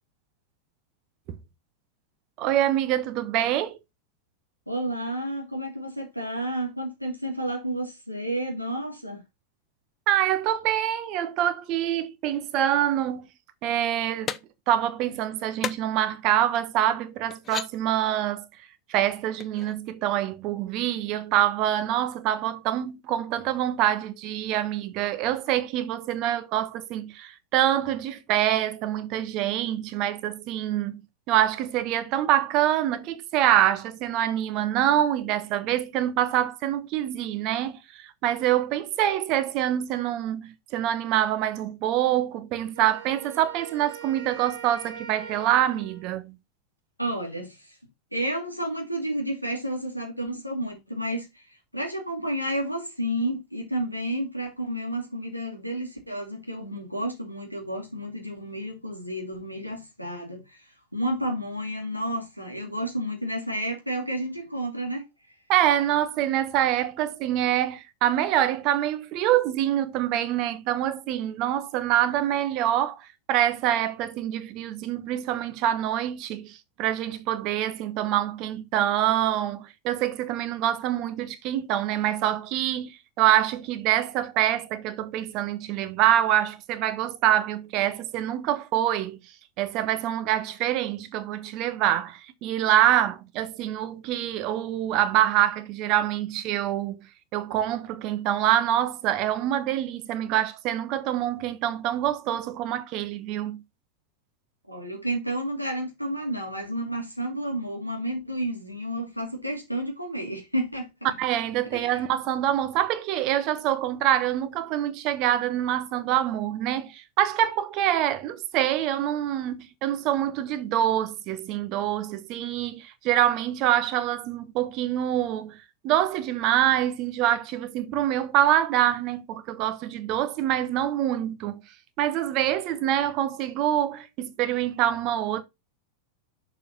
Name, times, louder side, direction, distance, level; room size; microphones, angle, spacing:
voice 1, 2.4-3.8 10.1-13.3 13.6-14.4 14.7-18.5 18.9-31.0 31.3-46.4 65.5-89.2 89.6-97.1 97.3-103.6 111.2-125.6 125.8-131.6 132.0-135.4, right 12 dB, 40° right, 1.0 m, -25 dB
voice 2, 4.7-9.2 47.0-47.8 48.1-65.0 104.7-111.1 111.7-112.0, right 1 dB, 90° right, 2.5 m, -31 dB
sound 1, 14.3-14.4 15.6-15.8 16.5-16.6 17.3-17.7 19.4-19.7, left 7 dB, 25° left, 0.7 m, -32 dB
Wind instrument woodwind instrument, 42.7-46.1, right 7 dB, 65° right, 3.1 m, -42 dB
6.9 x 4.9 x 4.0 m
figure-of-eight pair, 90°, 0 cm